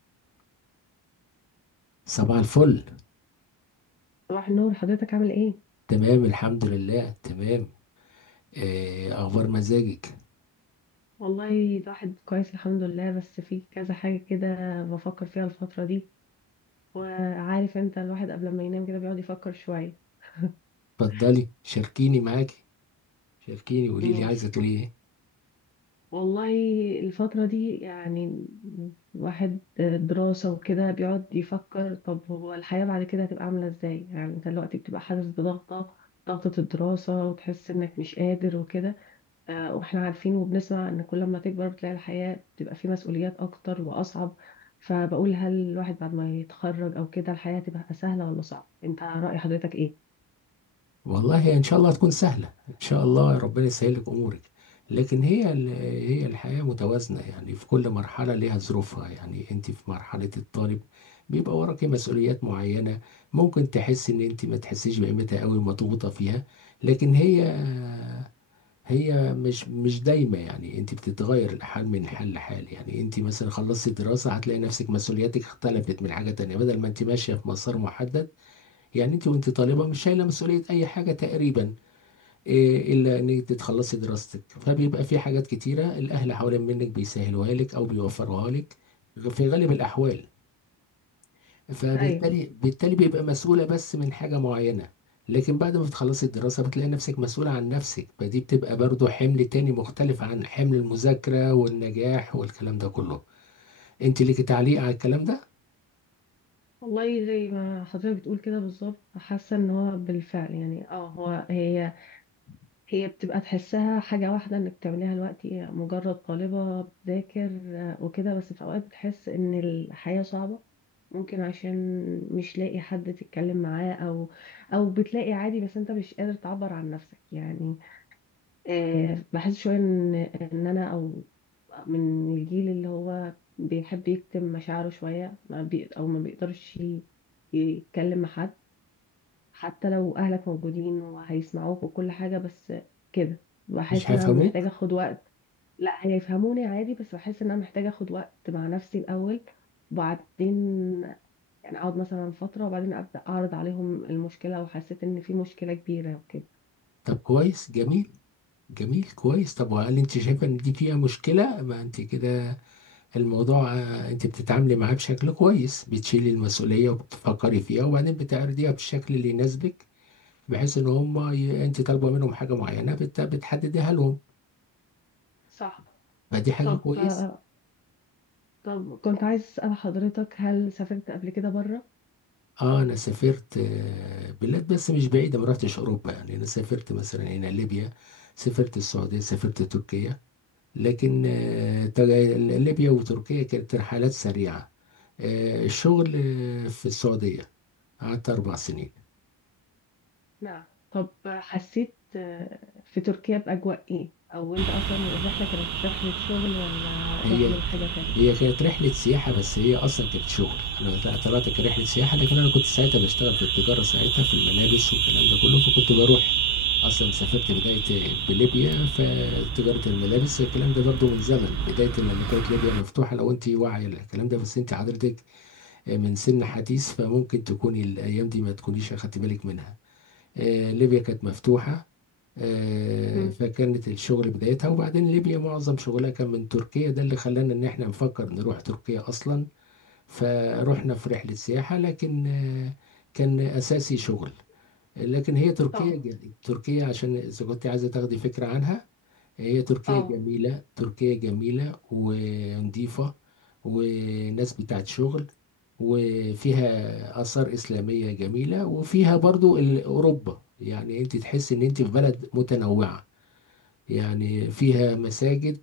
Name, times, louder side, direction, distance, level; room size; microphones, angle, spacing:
voice 1, 2.1-3.0 5.9-7.7 8.5-10.1 21.0-22.5 23.5-24.9 51.0-52.5 52.8-54.4 54.9-68.3 68.9-78.3 78.9-81.7 82.5-88.6 89.2-90.2 91.7-94.9 95.3-103.2 103.7-105.4 143.9-144.5 157.1-158.1 158.7-162.5 162.9-169.7 170.5-174.2 176.3-177.1 182.6-190.1 190.7-194.7 195.2-197.4 198.0-198.9 207.2-207.9 208.1-216.3 216.8-229.7 230.4-231.8 232.4-239.5 240.1-242.7 243.1-244.3 245.0-246.2 246.4-248.8 249.4-253.1 253.6-255.2 255.8-263.0 263.9-265.6, left 6 dB, 45° left, 1.0 m, -24 dB
voice 2, 4.3-5.6 11.2-16.0 16.9-19.9 20.2-20.5 21.1-21.2 24.0-24.4 26.1-35.9 36.3-39.2 39.5-49.9 91.9-92.2 106.8-112.2 112.9-120.6 121.1-127.0 127.3-128.0 128.6-131.2 131.7-137.0 137.5-138.5 139.5-142.8 143.1-143.4 143.7-145.2 145.8-149.4 149.9-151.2 151.6-156.4 175.5-175.8 176.6-177.3 178.6-181.8 200.4-200.7 200.9-202.6 202.9-208.2 233.1-233.3 245.7-245.9 249.9-250.1, left 5 dB, 25° left, 0.4 m, -29 dB
sound 1, 204.6-222.8, right 9 dB, 40° right, 0.5 m, -27 dB
3.2 x 2.4 x 3.9 m
cardioid pair, 60°, 44 cm